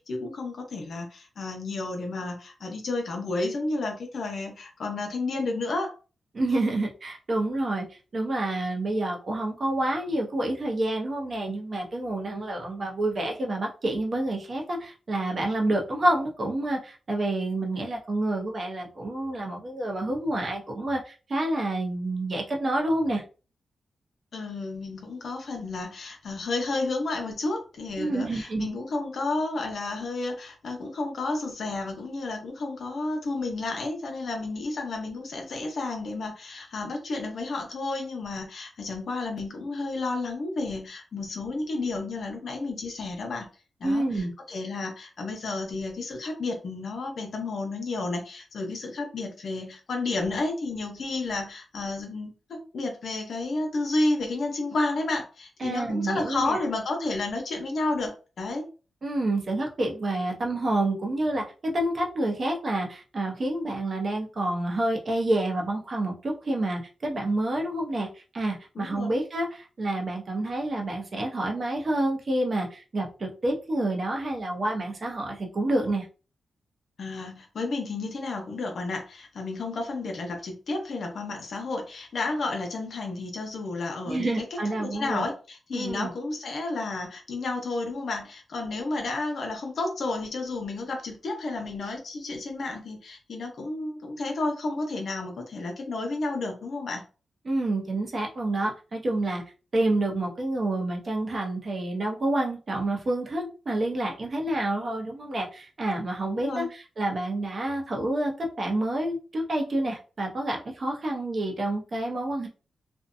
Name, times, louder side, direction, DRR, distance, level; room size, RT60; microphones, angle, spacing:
voice 1, 0.1-5.9 24.3-43.5 43.8-58.7 68.8-69.1 77.0-84.4 84.8-97.0 106.4-106.7, left 2 dB, 65° left, 3 dB, 0.8 m, -31 dB
voice 2, 6.3-23.2 28.0-28.7 43.8-44.3 55.6-56.6 59.0-76.1 84.1-85.3 85.7-86.1 97.4-99.4 99.7-112.5, right 1 dB, 45° right, 1 dB, 0.7 m, -28 dB
2.6 x 2.2 x 2.5 m, 0.35 s
cardioid pair, 95°, 0 cm